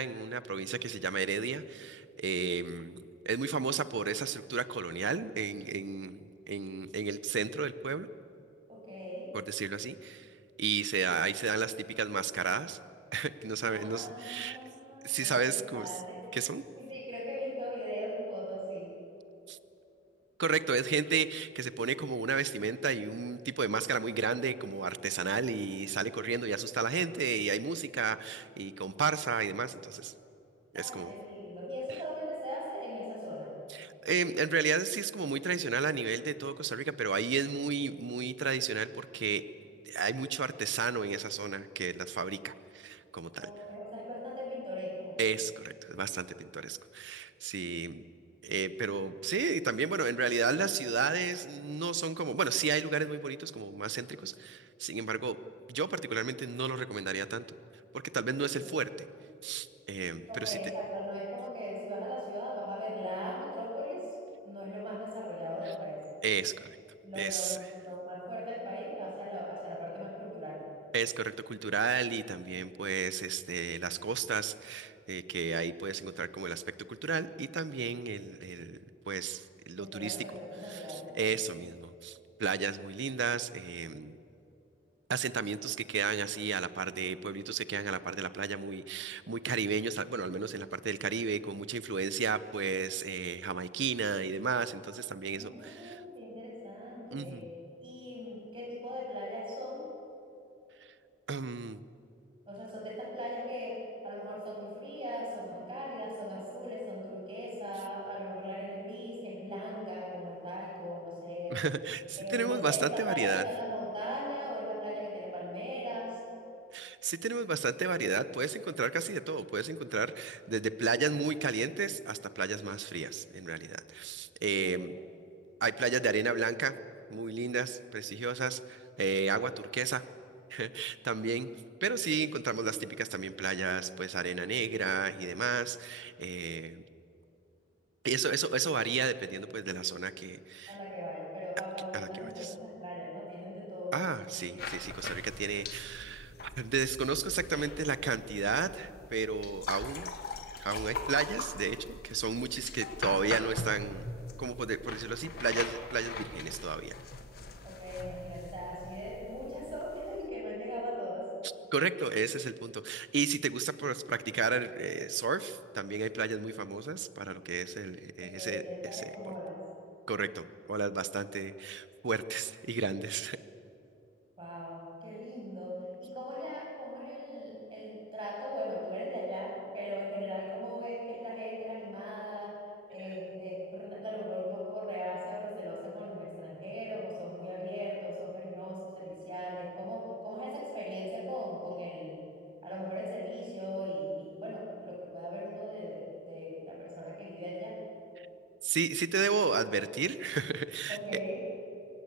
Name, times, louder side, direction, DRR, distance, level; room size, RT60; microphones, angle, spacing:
voice 1, 0.0-3.0 3.3-8.1 9.3-10.3 10.6-12.8 13.1-14.6 15.0-15.9 16.3-16.6 19.5-19.6 20.4-30.1 30.7-31.1 33.7-39.4 39.9-43.5 45.2-48.0 48.4-55.4 55.7-57.4 58.1-58.9 59.4-60.6 66.2-66.8 67.2-67.6 70.9-76.6 76.9-78.8 79.1-80.2 80.7-84.2 85.1-96.0 97.1-97.4 101.3-101.8 111.5-113.5 116.7-124.9 125.6-126.7 127.1-130.0 130.5-131.5 131.8-136.8 138.0-140.8 141.9-142.1 142.4-142.5 143.9-150.1 150.6-154.0 154.4-156.9 161.7-168.6 168.9-169.1 170.1-173.4 198.6-201.0, right 5 dB, 75° right, 16 dB, 0.7 m, -33 dB
voice 2, 8.7-9.3 13.7-16.2 16.8-18.9 30.8-33.5 43.4-45.2 48.8-48.9 58.6-58.8 60.3-64.1 64.4-66.0 67.0-70.7 79.8-81.1 95.2-97.4 97.8-99.8 102.5-111.6 112.2-116.2 124.6-124.7 140.7-143.9 157.6-161.3 168.2-169.5 174.4-182.6 182.9-192.2 192.6-197.8 200.9-201.4, equal, 30° right, -3 dB, 7.5 m, -39 dB
sound 1, 144.6-160.3, left 4 dB, 55° left, 1.4 m, -42 dB
23.0 x 18.0 x 8.3 m, 2.8 s
head